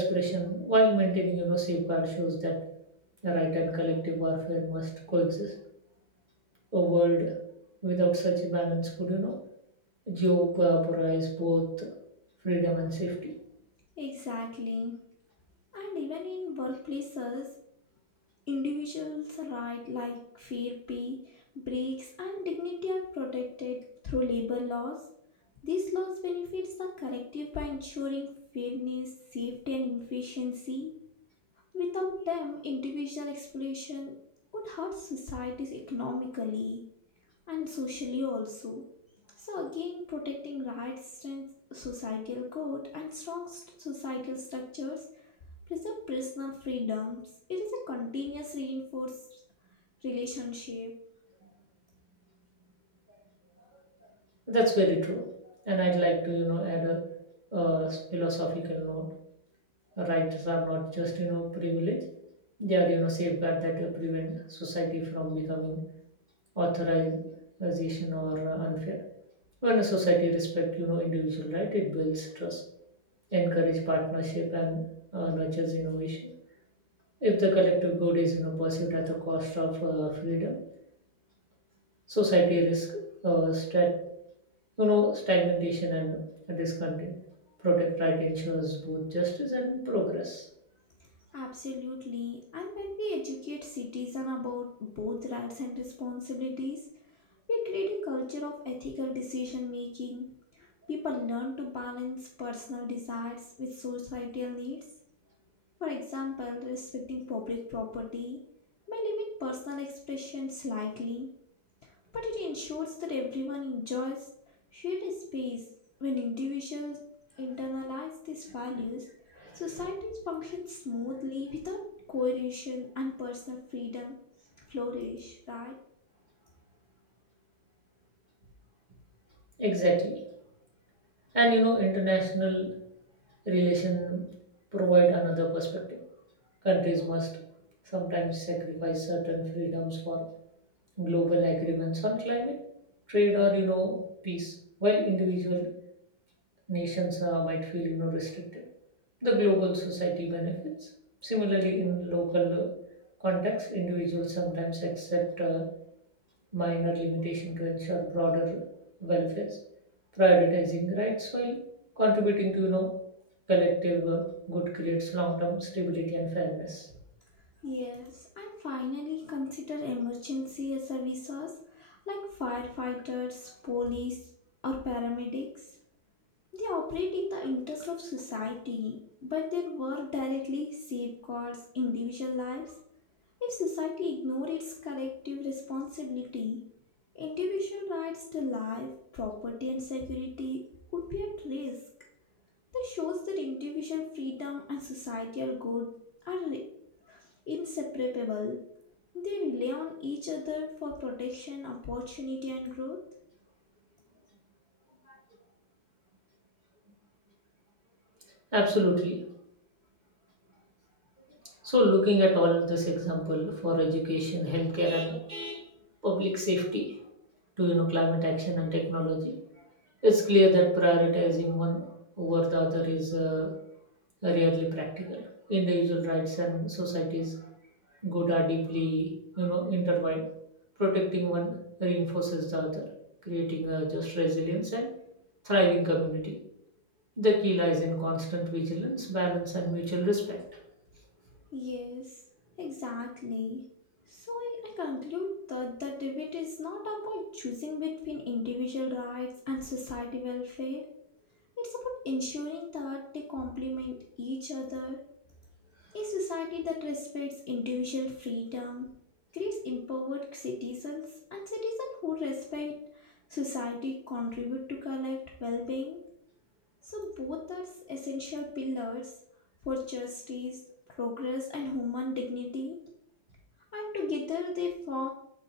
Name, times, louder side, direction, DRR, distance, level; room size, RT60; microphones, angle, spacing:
voice 1, 0.0-2.5 3.2-5.5 6.7-7.3 7.8-9.3 10.1-11.9 12.4-13.3 54.5-57.0 57.5-59.1 60.0-62.0 62.6-65.8 66.5-67.3 67.6-69.0 69.6-72.6 73.3-74.8 75.1-76.3 77.2-80.6 82.1-82.9 83.2-83.9 84.8-86.2 86.5-87.1 87.6-90.5 119.4-119.6 129.6-130.2 131.3-132.7 133.4-134.3 134.7-136.0 136.6-137.3 137.9-140.2 141.0-142.5 143.1-144.5 144.8-145.7 146.7-148.6 149.2-150.5 150.8-150.9 151.2-152.7 153.2-155.6 156.5-158.6 159.0-159.6 160.1-161.6 162.0-162.9 163.5-166.9 205.1-205.2 208.5-209.2 211.6-215.6 216.0-216.9 217.6-219.3 220.0-221.9 222.2-223.5 224.2-227.3 228.0-230.2 230.8-232.8 233.2-234.9 235.4-236.4 237.2-240.4, right 1 dB, 25° right, -2 dB, 1.5 m, -27 dB
voice 2, 14.0-15.0 15.7-17.5 18.5-23.8 24.0-25.0 25.6-30.9 31.7-34.1 34.5-36.8 37.5-38.8 39.4-45.2 45.7-49.4 50.0-50.9 91.3-96.8 97.5-100.3 100.5-104.8 105.8-108.4 108.9-111.3 112.1-114.3 114.7-115.7 116.0-117.0 117.4-119.1 119.6-124.2 124.7-125.8 167.6-174.3 174.6-175.7 176.5-182.7 183.4-186.6 187.1-190.6 190.9-191.8 192.7-195.9 196.2-196.6 197.1-198.6 199.1-203.0 241.5-242.2 242.6-243.7 244.1-250.9 251.6-255.0 255.9-258.9 259.3-266.0 266.8-269.1 269.7-270.6 271.0-272.8 273.7-275.1, left 3 dB, 80° left, 0 dB, 0.5 m, -35 dB
6.8 x 4.1 x 3.9 m, 0.72 s
omnidirectional pair, 2.0 m